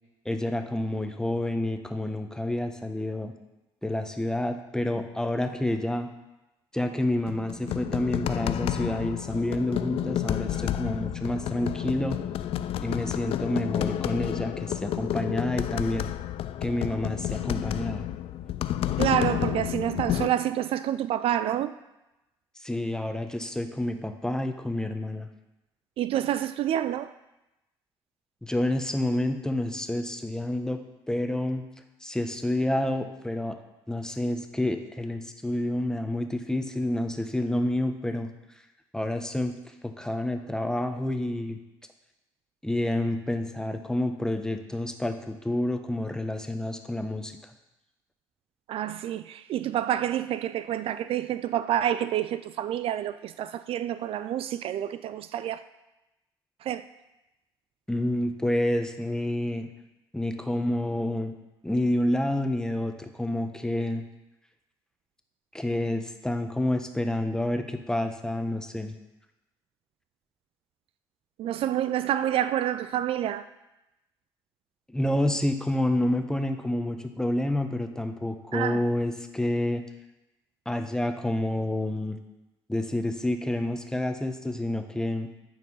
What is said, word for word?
ella era como muy joven y como nunca había salido de la ciudad, pero ahora que ella, ya que mi mamá se fue también para esa ciudad y están viviendo juntas, ahora estoy como mucho más tranquilo y me siento mejor con ella que esté acompañada y también que mi mamá esté acompañada. Claro, porque así no están solas y tú estás con tu papá, ¿no? Sí, ahora yo estoy con mi papá y con mi hermana. ¿Y tú estás estudiando? Yo en este momento no estoy estudiando, pero sí he estudiado, pero no sé, es que el estudio me da muy difícil, no sé si es lo mío, pero ahora estoy enfocado en el trabajo y, y en pensar como proyectos para el futuro, como relacionados con la música. Ah, sí. ¿Y tu papá qué dice? ¿Qué te cuenta? ¿Qué te dice tu papá y qué te dice tu familia de lo que estás haciendo con la música y de lo que te gustaría hacer? Mm, Pues ni, ni como, ni de un lado ni de otro, como que, que están como esperando a ver qué pasa, no sé. ¿No son muy, no están muy de acuerdo tu familia? No, sí, como no me ponen como mucho problema, pero tampoco Ah, es que haya como decir sí, queremos que hagas esto, sino que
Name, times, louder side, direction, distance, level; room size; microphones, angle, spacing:
voice 1, 0.2-3.3 3.8-6.1 6.7-12.2 12.8-16.1 16.6-18.1 22.6-25.3 28.4-30.8 31.1-31.6 32.0-33.6 33.9-38.3 38.9-39.5 39.8-41.6 42.6-47.4 57.9-59.7 60.1-61.3 61.6-64.0 65.5-68.9 74.9-79.8 80.7-82.2 82.7-85.3, left 1 dB, 5° left, 1.0 m, -28 dB
sound 1, 7.3-20.3, left 12 dB, 65° left, 0.4 m, -30 dB
voice 2, 19.0-21.7 26.0-27.1 48.7-55.6 56.6-56.8 71.4-73.5 78.5-78.8, right 11 dB, 65° right, 0.3 m, -28 dB
9.2 x 4.6 x 5.5 m
supercardioid pair, 60°, 11 cm